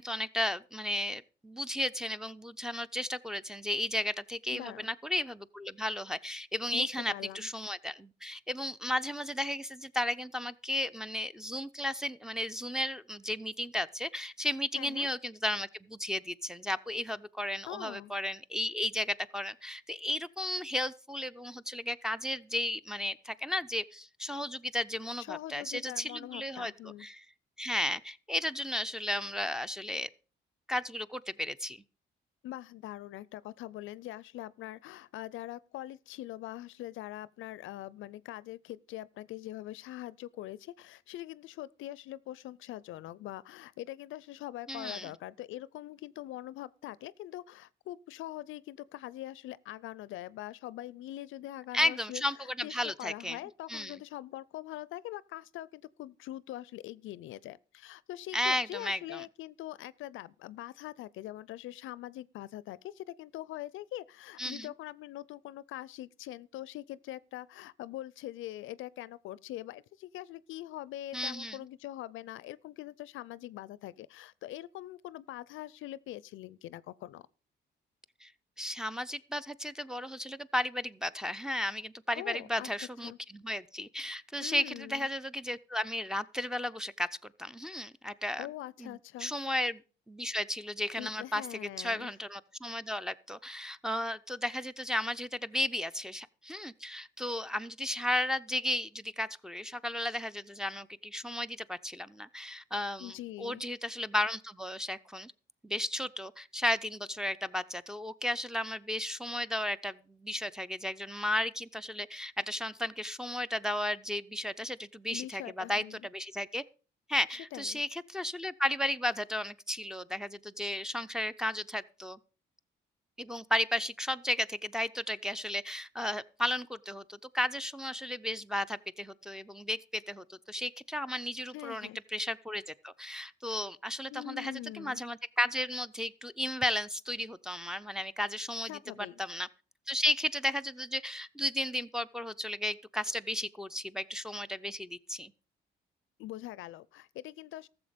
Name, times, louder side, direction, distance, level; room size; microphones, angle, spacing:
voice 1, 0.0-26.7 27.0-27.2 27.6-30.1 30.7-31.8 44.7-45.1 51.7-53.4 53.7-54.0 58.3-59.2 64.4-64.7 71.1-71.6 78.2-78.3 78.6-88.5 88.8-89.8 90.1-105.3 105.6-116.6 117.1-122.2 123.2-139.5 139.9-145.3, left 1 dB, 5° right, 0.5 m, -34 dB
voice 2, 4.5-4.9 6.7-7.5 14.8-15.1 17.7-18.1 25.2-27.1 32.4-52.2 52.6-77.3 82.1-82.7 83.0-83.2 84.4-85.1 88.4-89.3 91.0-92.1 103.0-103.6 115.1-116.0 117.5-117.8 131.5-132.0 134.1-135.0 138.7-139.2 146.2-147.7, left 14 dB, 80° left, 0.5 m, -43 dB
14.0 x 7.1 x 5.1 m
cardioid pair, 90°, 20 cm